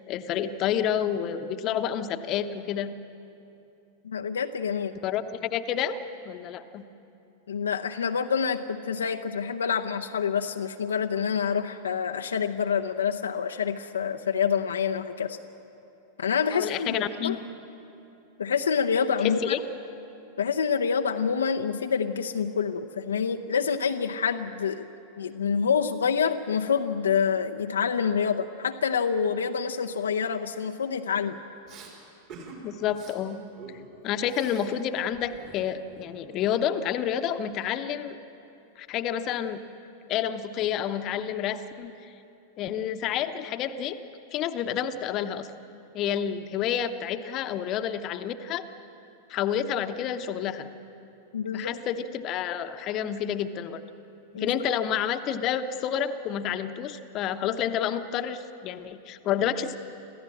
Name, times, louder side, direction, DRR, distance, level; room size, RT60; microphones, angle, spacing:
voice 1, 0.1-2.9 5.0-6.0 6.2-6.8 16.5-17.4 19.2-19.6 32.6-33.4 34.0-38.2 38.8-39.6 40.1-42.1 42.6-44.0 44.3-45.5 45.9-48.6 49.3-50.7 51.5-53.8 54.3-59.8, left 9 dB, 35° left, 9 dB, 1.0 m, -29 dB
voice 2, 4.0-5.0 7.5-15.4 16.2-17.0 17.2-17.4 18.4-19.6 20.4-24.9 25.2-31.4 51.3-51.7 54.3-54.5, left 6 dB, 70° left, 5 dB, 0.6 m, -27 dB
Respiratory sounds, 31.7-31.9 32.3-32.6 32.9-33.2 33.6-34.7 35.0-36.4, right 4 dB, 45° right, 4.7 m, -47 dB
26.5 x 15.0 x 7.8 m, 2.8 s
figure-of-eight pair, 90°, 0 cm